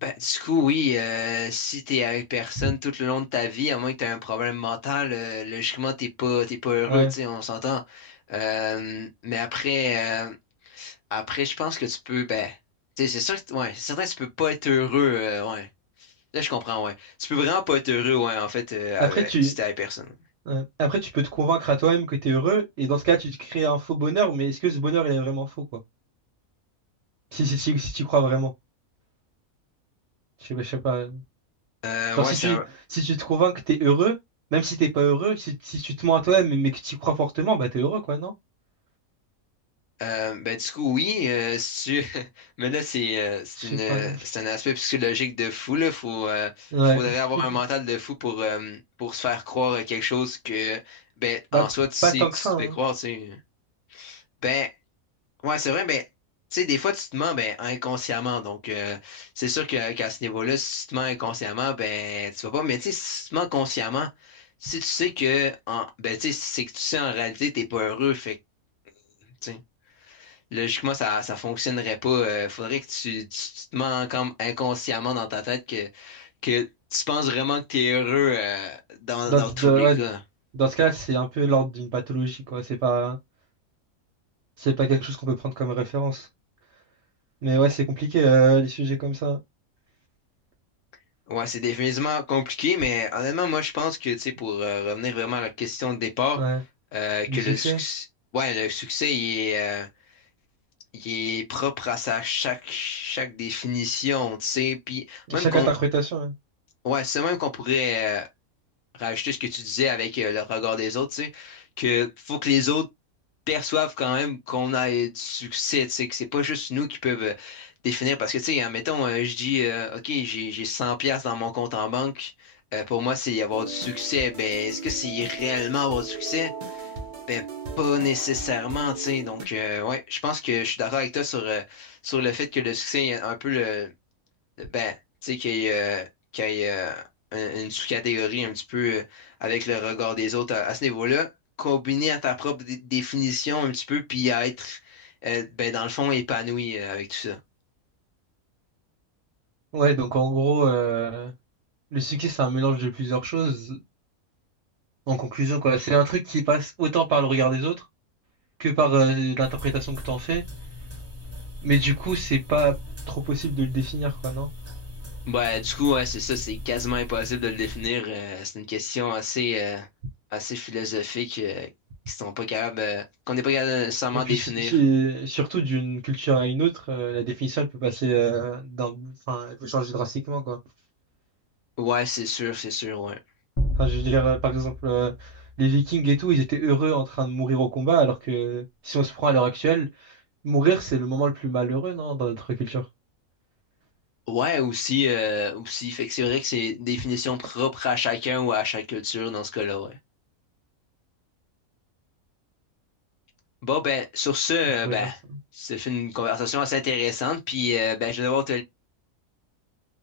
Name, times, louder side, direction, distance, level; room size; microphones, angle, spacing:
voice 1, 0.0-10.4 10.7-12.6 13.0-15.7 16.3-20.1 31.8-32.6 40.0-53.4 53.9-54.7 55.4-56.1 56.5-68.4 69.4-69.6 70.1-76.7 76.9-80.2 91.3-96.4 96.9-98.0 98.3-99.9 100.9-105.7 106.8-108.3 109.0-112.9 113.5-126.9 127.3-127.4 127.8-133.9 134.6-136.1 136.3-137.0 137.3-141.3 141.6-147.4 165.3-169.9 170.3-171.7 172.1-174.8 181.8-183.2 194.3-200.0 203.6-205.2 205.5-208.6, left 7 dB, 70° left, 0.9 m, -27 dB
voice 2, 19.0-19.5 20.5-25.5 27.3-28.5 30.4-31.2 32.1-32.6 32.9-34.2 34.5-38.3 43.6-44.3 46.7-47.2 51.5-51.6 52.0-52.7 79.3-80.0 80.5-83.2 84.6-86.3 87.4-89.4 96.4-96.6 97.3-97.8 105.3-106.3 149.7-151.3 151.9-153.8 155.1-157.7 158.6-160.4 161.6-162.7 163.1-164.5 174.2-180.6 183.8-190.2 190.4-192.9 204.8-205.1, right 4 dB, 65° right, 0.8 m, -23 dB
sound 1, 123.5-129.5, right 6 dB, 80° right, 0.4 m, -36 dB
sound 2, 159.4-167.9, left 1 dB, 20° right, 0.5 m, -38 dB
sound 3, 183.6-186.1, left 1 dB, 40° left, 0.4 m, -30 dB
2.4 x 2.1 x 2.6 m
omnidirectional pair, 1.5 m